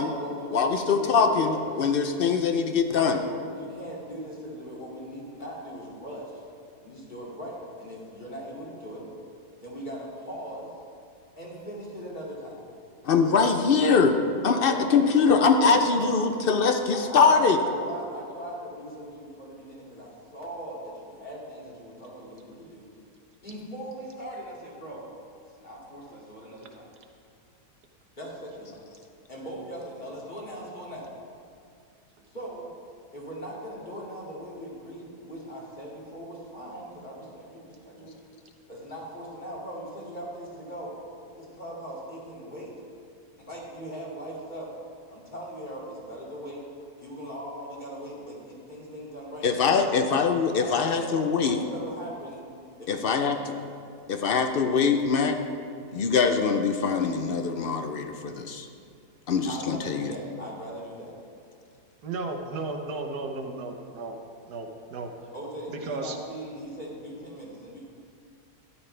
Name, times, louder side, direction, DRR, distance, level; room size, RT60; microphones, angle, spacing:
voice 1, 0.0-1.6 2.9-3.3 3.5-6.4 6.8-9.1 9.6-10.7 11.4-12.6 14.6-15.1 15.6-16.2 16.9-22.9 23.4-25.0 25.6-26.9 28.2-28.8 29.3-31.1 32.3-32.7 33.1-38.2 38.7-41.0 41.3-42.7 43.4-44.7 45.1-46.6 47.0-50.0 50.3-52.4 52.8-53.6 59.4-61.1 65.3-67.8, right 1 dB, 30° left, -5 dB, 2.5 m, -39 dB
voice 2, 0.5-3.2 13.0-14.2 14.4-17.6 49.4-51.6 52.9-53.4 54.1-55.4 55.9-58.7 59.3-60.1, left 5 dB, 70° left, 6 dB, 0.5 m, -23 dB
voice 3, 62.0-64.1 64.5-65.1 65.8-66.2, right 3 dB, 85° right, 3 dB, 1.6 m, -34 dB
13.0 x 11.5 x 3.3 m, 2.3 s
omnidirectional pair, 1.7 m